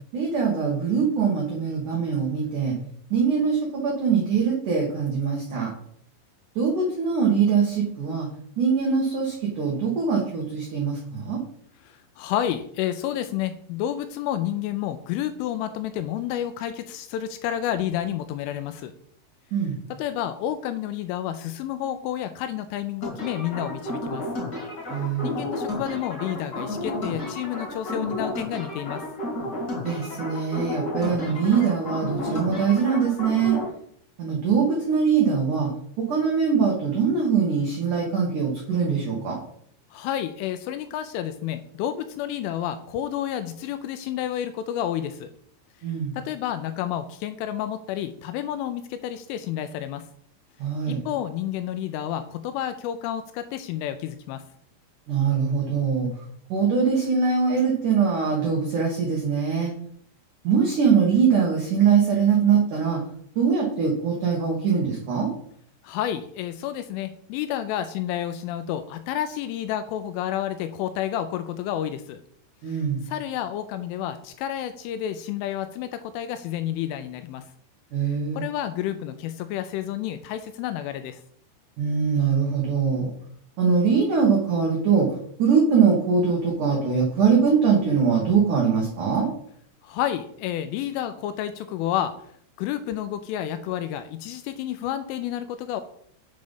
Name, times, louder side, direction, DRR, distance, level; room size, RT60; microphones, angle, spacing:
voice 1, 0.1-2.7 3.1-5.7 6.6-8.3 8.6-11.4 19.5-19.7 24.9-25.3 29.8-33.6 34.2-35.7 36.0-39.4 45.8-46.1 50.6-51.0 55.1-56.1 56.5-59.7 60.4-63.0 63.4-65.3 72.6-73.0 77.9-78.4 81.8-83.1 83.6-85.1 85.4-89.3, right 6 dB, 90° right, -1 dB, 1.7 m, -22 dB
voice 2, 11.8-18.9 20.0-24.3 25.2-29.1 39.9-45.3 46.1-50.0 50.9-54.4 65.8-72.2 72.7-77.4 78.3-81.2 89.8-92.1 92.6-95.8, left 11 dB, 85° left, 10 dB, 2.8 m, -30 dB
sound 1, 23.0-33.7, left 1 dB, 30° left, 1.8 m, -32 dB
7.8 x 5.4 x 5.2 m, 0.65 s
omnidirectional pair, 5.9 m